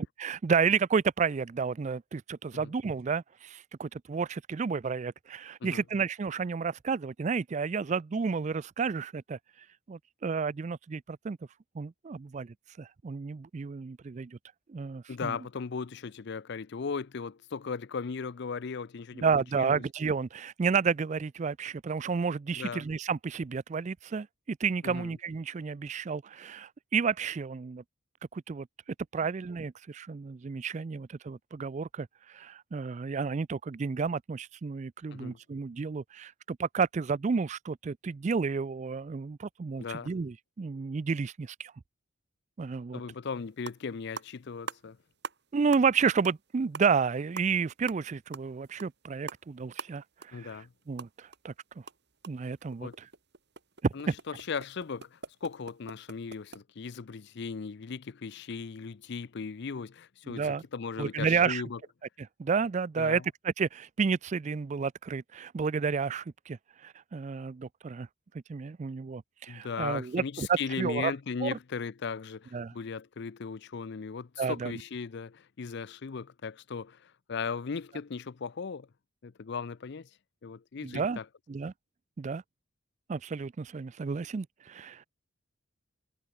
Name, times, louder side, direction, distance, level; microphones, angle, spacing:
voice 1, 0.2-9.4 9.9-11.4 11.8-14.4 14.7-15.4 19.2-27.8 28.3-28.7 29.1-41.7 42.6-43.0 45.5-51.8 52.3-53.1 53.8-54.1 60.3-60.6 61.0-61.6 62.2-68.1 68.5-71.1 71.4-71.6 72.5-72.7 74.4-74.7 80.8-81.2 81.5-81.7 82.2-82.4 83.1-85.1, right 5 dB, 35° right, 0.3 m, -31 dB
voice 2, 15.1-19.8 22.6-22.8 24.8-25.1 35.1-35.4 39.8-40.1 42.9-45.0 50.3-50.7 52.8-52.9 53.9-61.8 63.0-63.2 69.5-78.9 79.2-80.1 80.4-81.3, left 5 dB, 55° left, 0.5 m, -37 dB
sound 1, 43.2-43.3 43.6-43.9 44.1-45.4 45.7-46.0 46.2-46.4 46.7-51.4 51.7-56.6, right 4 dB, 50° right, 3.0 m, -44 dB
head